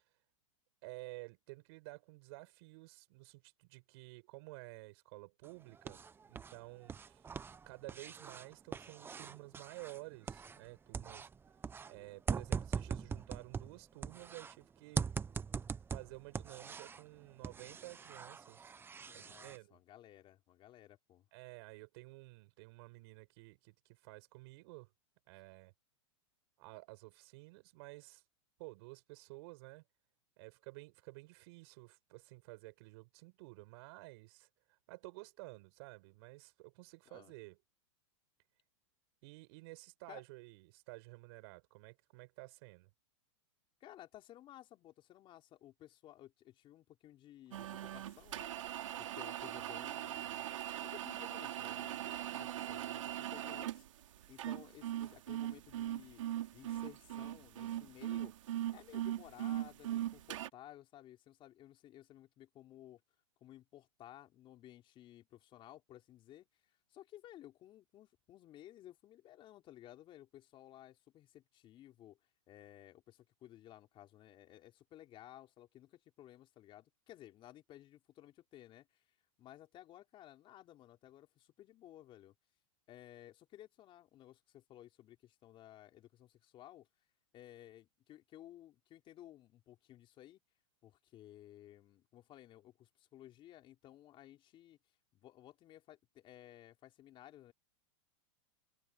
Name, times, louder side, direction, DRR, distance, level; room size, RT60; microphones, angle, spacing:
voice 1, 0.8-6.0 6.3-7.3 7.7-11.3 11.9-15.1 15.9-18.7 19.1-19.8 21.3-24.9 25.3-25.7 26.6-28.2 28.6-29.8 30.4-37.6 39.2-42.9, right 25 dB, 55° right, 7.8 m, -52 dB
sound 1, 5.4-6.6 6.8-10.7 10.9-14.5 15.0-17.1 17.4-19.6, right 6 dB, 15° right, 0.9 m, -42 dB
voice 2, 19.1-21.3 37.1-37.3 40.1-40.2 43.8-48.5 49.0-53.8 54.3-56.2 56.5-58.3 58.7-63.0 63.4-72.2 72.5-82.3 82.9-86.9 87.3-90.4 90.8-94.8 95.1-97.5, left 13 dB, 35° left, 4.6 m, -57 dB
sound 2, 47.5-60.5, right 12 dB, 80° right, 3.4 m, -40 dB
open air
hypercardioid pair, 135°, 16 cm